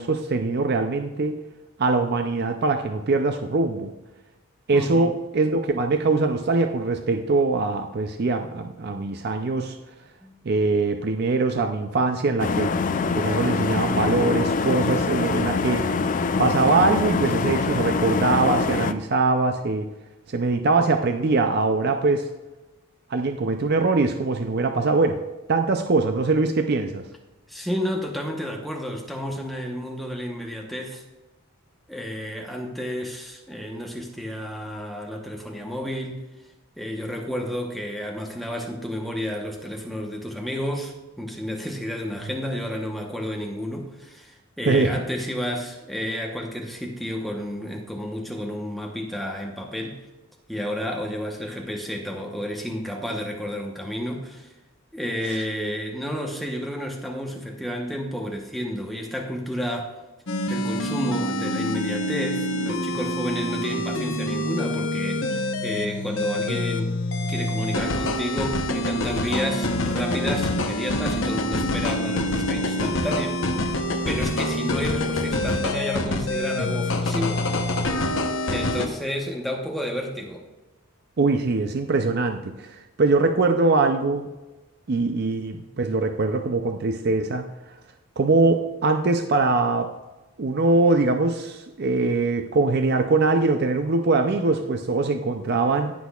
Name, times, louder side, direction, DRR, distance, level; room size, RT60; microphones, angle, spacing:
voice 1, 0.0-1.4 1.8-3.9 4.7-9.8 10.5-12.7 13.1-15.9 16.4-19.9 20.3-22.3 23.1-25.2 25.5-27.0 44.6-44.9 55.3-55.4 81.2-84.3 84.9-87.5 88.2-89.9 90.4-95.9, right 3 dB, 45° right, 6 dB, 0.4 m, -22 dB
voice 2, 4.7-5.1 10.2-10.4 27.5-31.0 31.9-36.2 36.8-50.0 50.5-54.5 54.9-59.9 60.5-66.9 67.3-73.4 74.0-77.4 78.4-80.4, equal, ahead, 0 dB, 0.9 m, -31 dB
sound 1, 12.4-18.9, left 4 dB, 35° left, 0.3 m, -24 dB
sound 2, 60.3-78.9, left 1 dB, 60° left, 0.9 m, -26 dB
17.5 x 6.2 x 2.4 m, 1.1 s
head